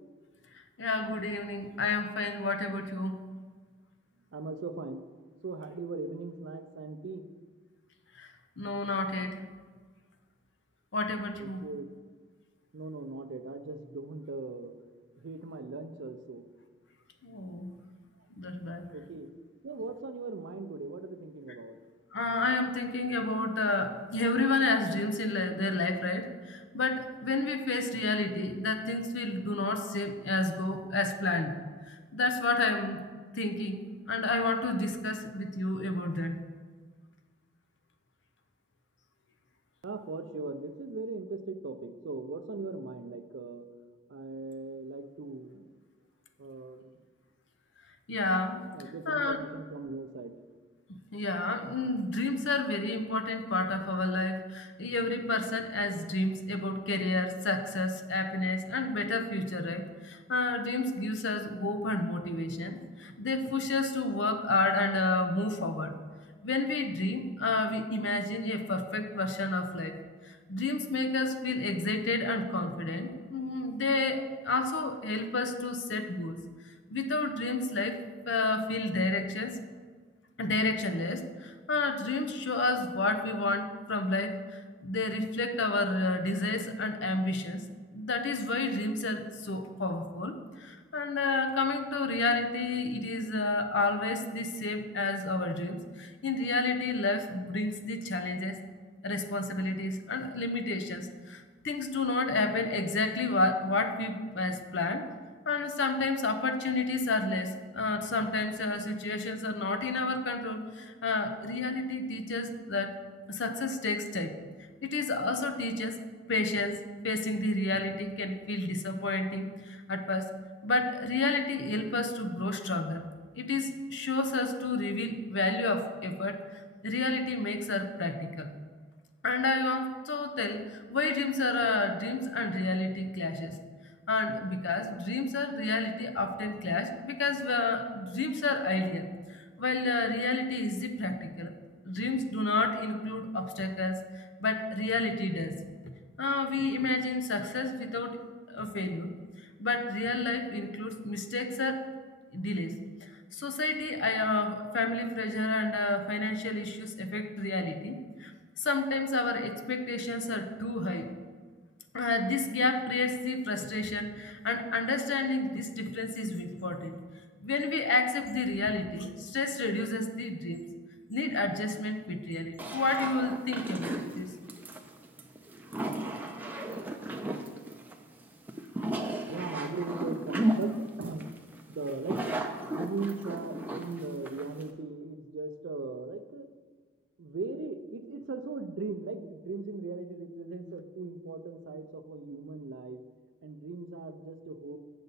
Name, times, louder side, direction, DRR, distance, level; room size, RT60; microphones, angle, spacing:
voice 1, 0.8-3.2 8.2-8.3 8.6-9.4 10.9-11.6 17.2-17.7 18.4-18.9 22.1-31.6 31.9-33.0 33.3-36.4 48.1-48.6 49.1-49.4 51.1-65.9 66.4-70.0 70.3-76.5 76.9-78.0 78.3-79.6 80.4-84.4 84.8-87.6 87.9-98.6 99.0-105.1 105.5-112.9 113.3-114.4 114.8-116.0 116.3-120.3 120.6-123.1 123.4-128.5 129.2-133.6 134.1-141.5 141.9-145.6 146.2-148.2 148.5-149.1 149.6-151.8 152.3-158.3 158.6-161.1 161.9-167.0 167.4-170.6 171.1-174.3, left 2 dB, 75° left, 8 dB, 0.7 m, -30 dB
voice 2, 4.3-5.0 5.4-7.2 11.4-11.9 12.7-14.7 15.2-16.5 18.9-19.3 19.6-21.8 39.8-43.7 44.1-45.6 46.4-46.9 48.7-50.4 179.3-181.3 181.7-182.4 182.6-186.5 187.2-193.0 193.4-194.8, right 3 dB, 80° right, 11 dB, 0.5 m, -39 dB
sound 1, 172.6-184.7, right 1 dB, 10° right, 0.4 m, -35 dB
7.9 x 6.6 x 4.1 m, 1.5 s
head